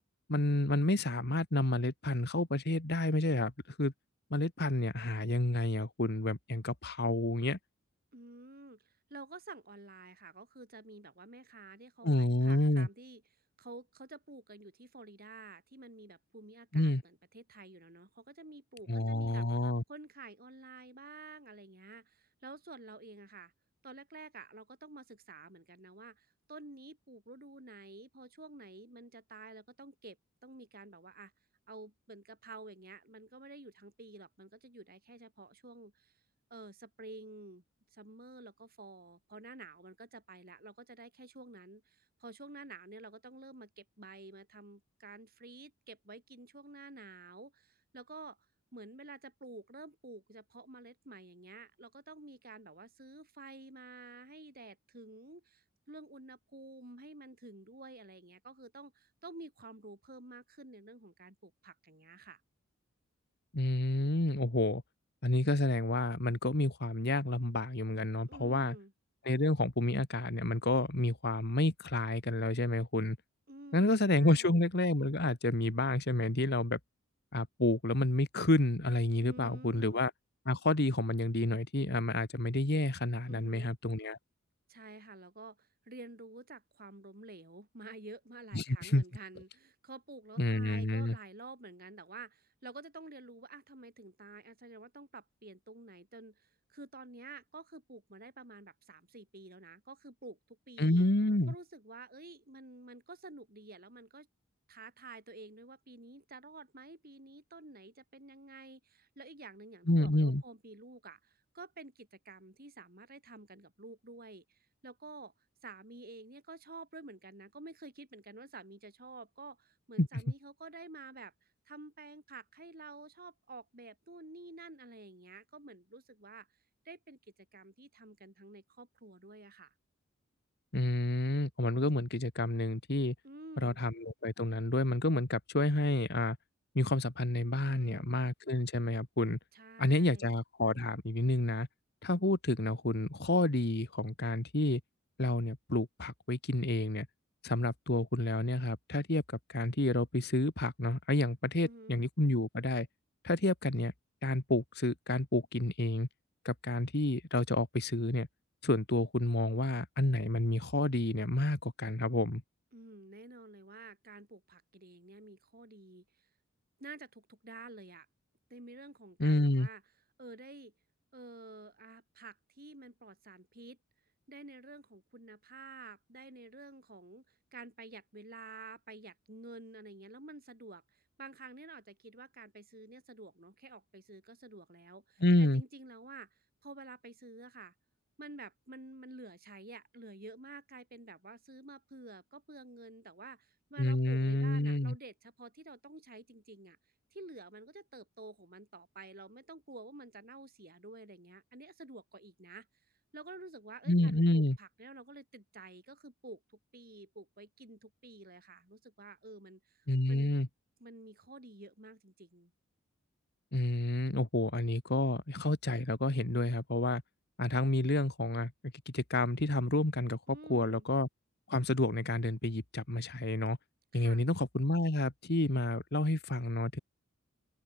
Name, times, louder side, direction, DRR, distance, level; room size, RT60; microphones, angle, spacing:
voice 1, 0.3-3.5 3.8-3.9 4.3-7.6 12.0-12.9 16.7-17.0 18.9-19.8 63.5-64.8 65.2-68.8 69.3-73.2 73.7-76.8 77.3-80.1 80.5-84.2 88.5-89.0 90.4-91.2 100.8-101.5 109.9-110.4 120.0-120.1 130.7-133.1 133.6-136.4 136.8-139.4 139.8-141.7 142.0-144.8 145.2-147.1 147.4-152.9 153.2-153.9 154.2-156.1 156.5-158.3 158.6-162.4 169.2-169.7 185.2-185.6 193.8-195.0 203.9-204.6 209.9-210.5 213.5-217.0 217.4-218.5 218.9-221.1 221.5-223.6 223.9-226.8, left 2 dB, 55° left, 2.0 m, -30 dB
voice 2, 8.1-13.2 13.6-19.5 19.9-23.5 23.8-30.2 30.4-31.3 31.7-36.1 36.5-37.6 37.9-48.4 48.7-62.4 68.3-68.9 73.5-74.6 79.2-80.0 83.3-83.7 84.7-101.1 101.5-104.3 104.7-115.3 115.6-121.3 121.7-126.5 126.9-127.2 127.5-129.7 133.2-133.8 137.7-138.1 139.5-140.4 151.6-152.0 162.7-166.0 166.8-168.1 168.5-169.8 170.2-170.7 171.1-173.8 174.3-180.8 181.2-186.3 186.6-187.7 188.2-196.8 197.1-202.7 203.1-206.4 206.7-210.3 210.8-212.5 220.3-220.9 223.9-224.2, right 3 dB, 45° right, 6.9 m, -50 dB
open air
head